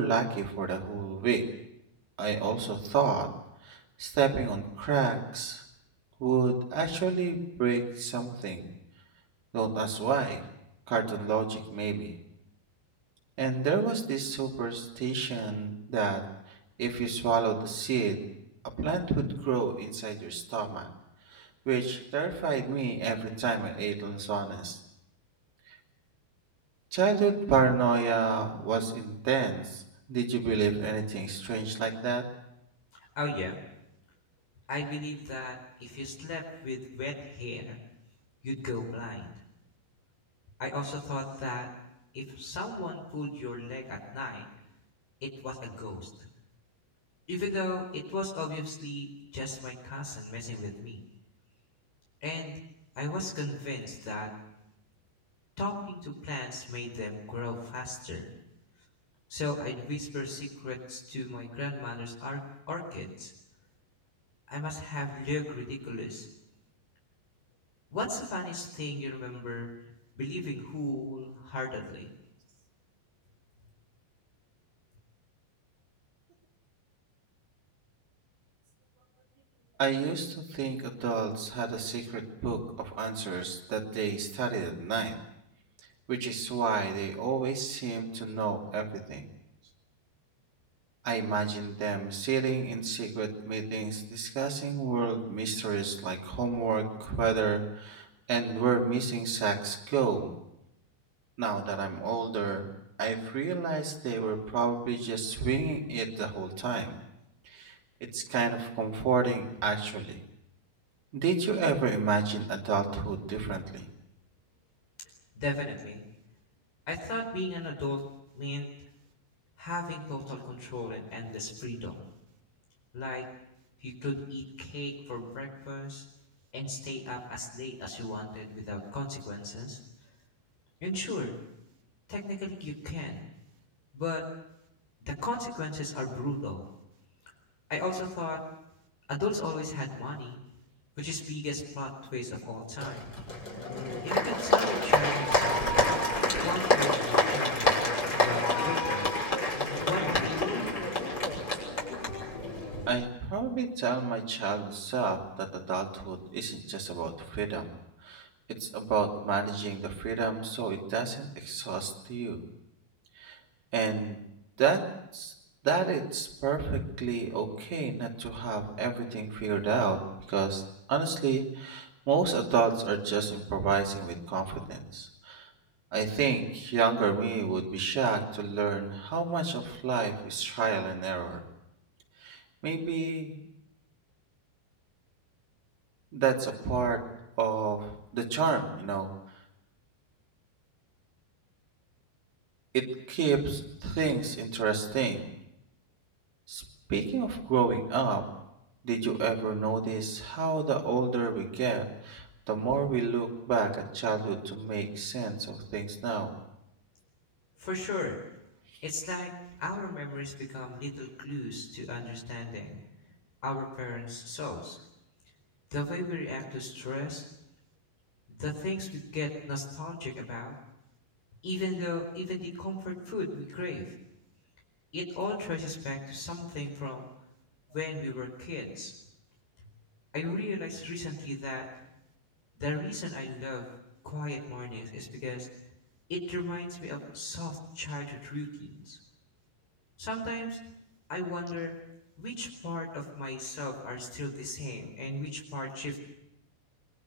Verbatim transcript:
lucky for the whole week. I also thought stepping on cracks would actually break something. Don't ask why. Cartoon logic, maybe. And there was this superstition that if you swallowed the seed, a plant would grow inside your stomach, which terrified me every time I ate lanzones. Childhood paranoia was intense. Did you believe anything strange like that? Oh, yeah. I believe that if you slept with wet hair, you'd go blind. I also thought that if someone pulled your leg at night, it was a ghost, even though it was obviously just my cousin messing with me. And I was convinced that talking to plants made them grow faster. So I'd whisper secrets to my grandmother's ar- orchids. I must have looked ridiculous. What's the funniest thing you remember believing wholeheartedly? I used to think adults had a secret book of answers that they studied at night, which is why they always seem to know everything. I imagine them sitting in secret meetings discussing world mysteries like homework, weather, and where missing sacks go. Now that I'm older, I've realized they were probably just swinging it the whole time. It's kind of comforting, actually. Did you ever imagine adulthood differently? Definitely. I thought being an adult meant having total control and endless freedom. Like, you could eat cake for breakfast and stay up as late as you wanted without consequences. And sure, technically you can, but the consequences are brutal. I also thought adults always had money, which is biggest plot twist of all time. If you could tell your child exactly one word about time, well, waiting, what would it be? I'd probably tell my child self that adulthood isn't just about freedom. It's about managing the freedom so it doesn't exhaust you. And that's that it's perfectly okay not to have everything figured out because honestly, most adults are just improvising with confidence. I think younger me would be shocked to learn how much of life is trial and error. Maybe that's a part of the charm, you know. It keeps things interesting. Speaking of growing up, did you ever notice how the older we get, the more we look back at childhood to make sense of things now? For sure, it's like our memories become little clues to understanding our parents' souls. The way we react to stress, the things we get nostalgic about, even though even the comfort food we crave. It all traces back to something from when we were kids. I realized recently that the reason I love quiet mornings is because it reminds me of soft childhood routines. Sometimes I wonder which part of myself are still the same and which part shift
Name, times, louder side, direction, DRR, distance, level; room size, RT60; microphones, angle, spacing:
voice 1, 0.0-1.4 2.2-3.3 3.6-5.6 6.2-8.7 9.5-10.4 10.9-12.2 13.4-16.2 16.5-18.3 18.8-20.9 21.3-24.8 25.7-25.8 26.9-29.8 30.1-32.2 79.8-85.1 86.1-89.2 91.0-100.3 101.4-102.7 103.0-107.0 107.5-107.8 108.1-110.2 111.1-113.9 152.9-157.7 158.0-158.3 158.6-162.4 163.2-163.4 163.7-164.2 164.6-164.8 165.1-165.3 165.6-170.0 170.3-170.6 170.9-175.5 175.9-181.4 182.2-183.3 186.1-187.0 187.4-189.1 192.7-192.8 193.1-195.3 196.5-196.6 196.9-198.2 198.8-206.3, right 5 dB, 90° right, 0 dB, 5.6 m, -30 dB
voice 2, 33.2-33.6 34.7-37.8 38.4-39.3 40.6-41.7 42.1-44.4 45.4-46.3 47.3-51.0 52.2-52.6 53.0-54.3 55.6-58.3 59.3-62.4 62.7-63.3 64.5-66.3 67.9-69.7 70.2-72.1 115.4-116.0 116.9-118.0 118.3-118.7 119.6-122.1 122.9-123.2 123.8-126.0 126.5-129.8 130.8-131.3 132.1-133.3 133.9-134.3 135.1-136.6 137.7-138.4 139.1-140.4 141.0-143.1 143.6-143.8 144.0-145.6 146.4-149.1 149.5-150.7 207.6-208.2 208.8-209.3 209.6-212.8 213.4-214.8 215.7-217.3 218.3-220.6 221.4-223.9 224.9-227.1 227.7-228.9 230.1-231.6 232.6-233.7 234.0-235.5 236.1-239.0 240.0-240.6 241.1-241.8 242.2-246.0, left 2 dB, 60° left, 3 dB, 6.5 m, -36 dB
Applause, 142.8-152.9, left 1 dB, 20° left, 6.4 m, -28 dB
25.5 x 24.0 x 8.2 m, 0.82 s
omnidirectional pair, 5.0 m